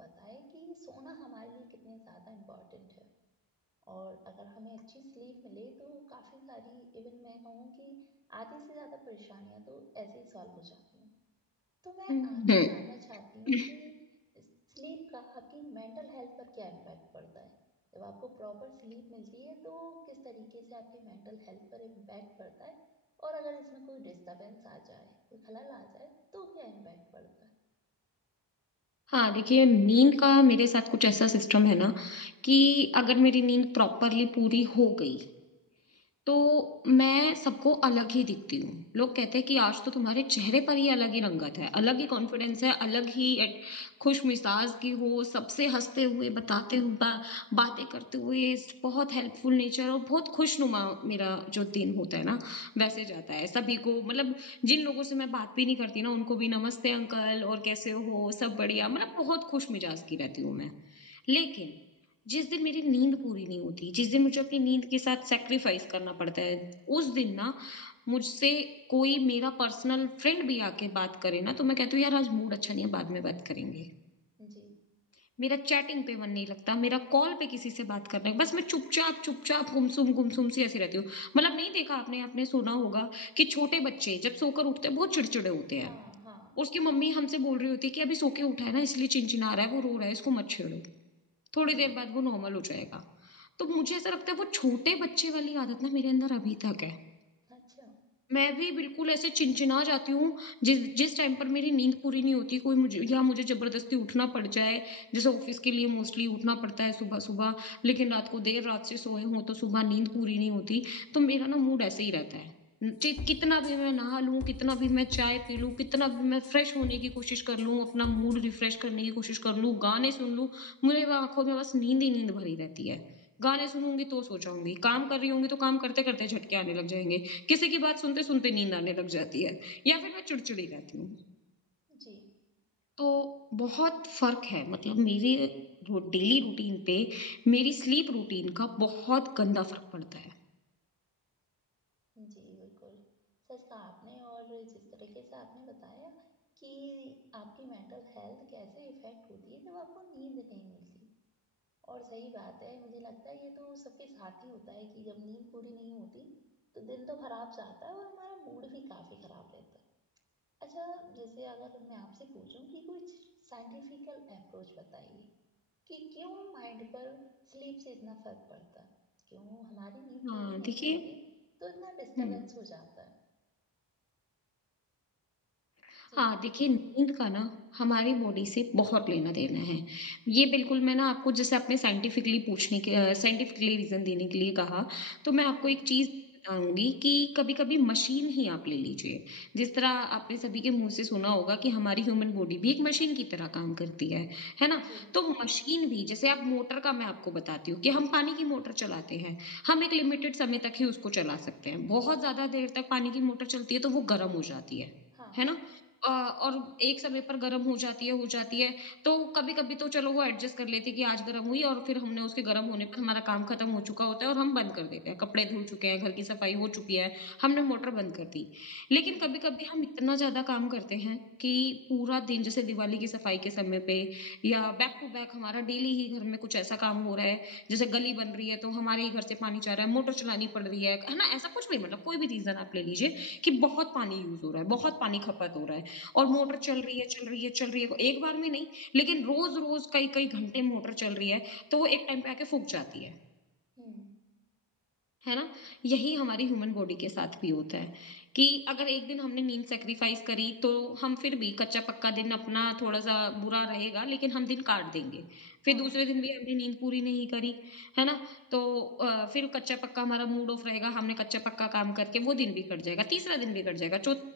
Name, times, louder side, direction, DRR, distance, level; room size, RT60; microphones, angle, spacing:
voice 1, 0.0-3.1 3.9-11.1 11.8-13.9 14.3-17.5 17.9-22.7 23.2-25.1 25.4-27.5 41.5-42.0 58.5-59.0 74.4-74.7 85.8-86.5 91.6-91.9 97.5-98.0 131.9-132.2 142.2-143.0 143.5-146.1 146.6-150.8 151.9-156.3 156.7-159.6 160.6-165.2 165.9-167.2 167.5-168.9 169.3-171.2 171.6-173.1 176.0-176.2 185.5-185.8 194.7-195.1 205.1-205.4 219.0-219.2 236.4-236.5 243.8-244.1 255.7-255.9, right 1 dB, 10° right, 6 dB, 4.0 m, -49 dB
voice 2, 12.1-12.7 13.5-13.7 29.1-35.3 36.3-61.8 62.3-73.9 75.4-85.9 86.6-90.8 91.5-97.0 98.3-112.5 112.8-123.0 123.4-131.1 133.0-135.5 135.8-140.3 170.2-171.0 172.2-172.4 175.8-186.1 186.4-204.9 205.3-205.6 206.0-243.1 245.2-264.2, left 4 dB, 35° left, 7 dB, 1.4 m, -29 dB
sound 1, 113.0-113.3 113.6-113.7 114.4-115.3 115.6-116.0 116.4-116.5 116.8-117.2 117.6-118.4, left 4 dB, 65° left, 2.9 m, -38 dB
22.5 x 16.0 x 9.0 m, 1.1 s
wide cardioid pair, 105°, 43 cm